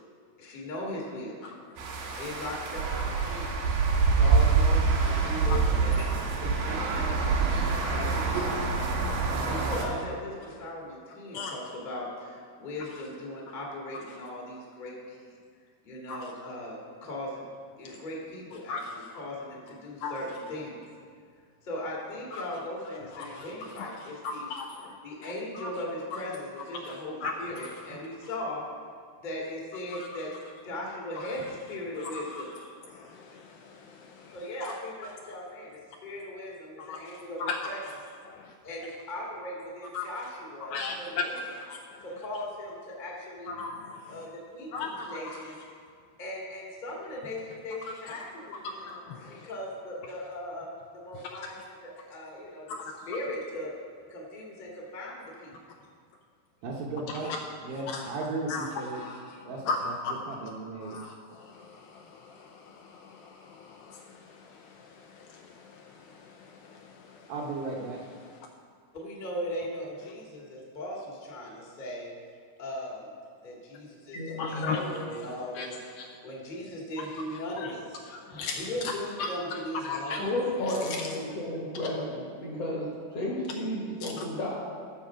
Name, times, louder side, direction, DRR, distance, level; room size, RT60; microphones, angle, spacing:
voice 1, 0.4-1.4 2.2-2.8 3.2-3.5 4.1-6.1 6.4-7.3 7.8-8.6 9.4-15.3 15.8-17.4 17.8-20.8 21.6-24.5 25.0-28.6 29.2-30.3 30.6-32.5 34.3-37.8 38.6-41.6 42.0-43.5 44.1-45.5 46.2-48.8 49.3-52.7 53.1-53.7 54.1-55.6 68.9-72.1 72.6-73.1 73.4-75.7 76.2-78.0 78.3-80.3, left 1 dB, 25° left, -3 dB, 0.9 m, -38 dB
sound 1, 1.8-9.8, right 4 dB, 85° right, 3.5 m, -26 dB
voice 2, 5.5-6.2 7.5-7.9 11.3-11.6 16.1-16.3 17.9-18.0 18.7-19.2 20.0-20.2 23.1-25.0 25.2-25.7 26.9-27.8 29.9-30.1 31.2-31.3 32.0-32.4 32.9-34.4 34.6-34.7 36.8-37.6 37.8-37.9 38.3-38.5 39.9-40.1 40.6-42.0 43.5-44.2 44.7-45.4 48.6-49.5 51.1-51.4 52.7-52.9 57.2-57.4 57.9-58.1 58.5-58.7 58.9-59.2 59.7-60.4 60.8-67.3 74.4-74.8 75.5-75.7 76.0-76.1 77.0-77.1 77.6-77.7 78.1-78.9 79.2-79.3 79.8-80.3 80.7-81.1 84.0-84.1, left 4 dB, 80° left, 2 dB, 2.2 m, -38 dB
voice 3, 56.6-57.3 57.6-59.0 59.4-61.0 67.3-68.0, right 3 dB, 70° right, -2 dB, 2.3 m, -35 dB
voice 4, 74.1-74.8 80.2-84.5, left 1 dB, 55° left, -4 dB, 1.9 m, -32 dB
15.0 x 6.9 x 5.1 m, 2.1 s
omnidirectional pair, 4.7 m